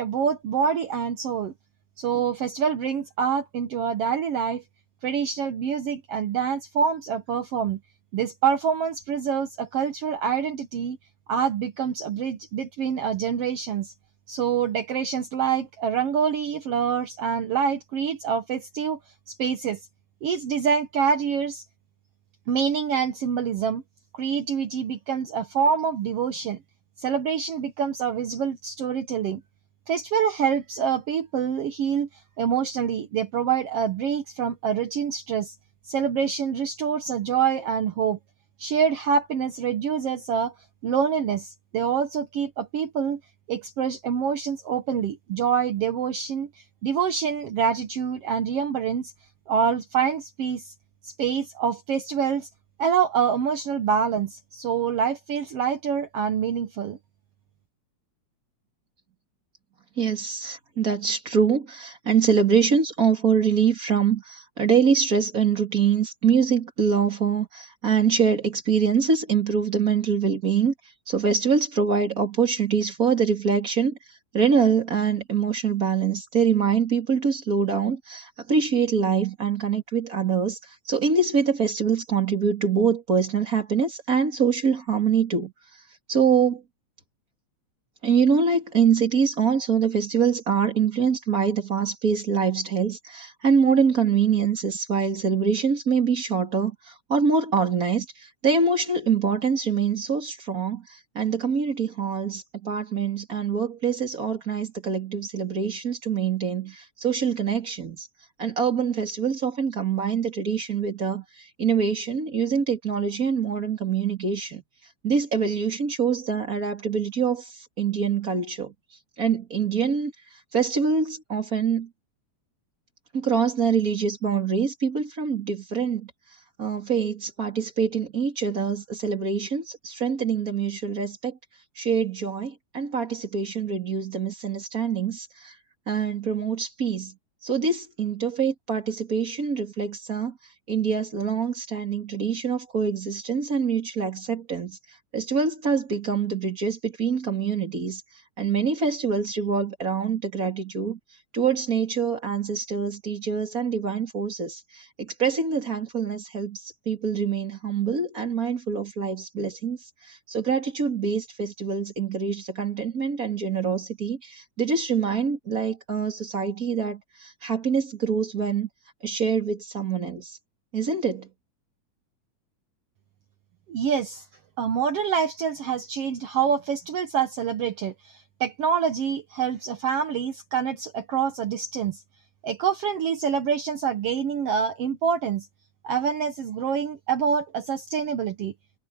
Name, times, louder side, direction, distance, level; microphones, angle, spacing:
voice 1, 0.0-1.5 2.0-4.6 5.0-7.8 8.1-11.0 11.3-13.9 14.3-19.0 19.3-19.8 20.2-21.6 22.5-23.8 24.1-26.6 27.0-29.4 29.9-32.1 32.4-35.6 35.9-38.2 38.6-40.5 40.8-43.2 43.5-46.5 46.8-49.1 49.5-50.7 51.0-52.5 52.8-57.0 173.7-174.2 174.6-182.0 182.4-185.5 185.8-188.5, right 7 dB, 60° right, 1.8 m, -26 dB
voice 2, 60.0-70.7 71.1-74.0 74.3-80.6 80.9-85.5 86.1-86.6 88.0-98.1 98.4-100.8 101.1-108.1 108.4-111.2 111.6-114.6 115.0-117.5 117.8-118.7 119.2-120.1 120.5-121.9 123.1-126.1 126.6-131.4 131.8-135.5 135.9-137.1 137.4-140.3 140.7-144.8 145.1-148.0 148.4-151.0 151.3-159.8 160.1-168.7 169.0-170.4 170.7-171.3, right 6 dB, 30° right, 2.7 m, -24 dB
omnidirectional pair, 3.4 m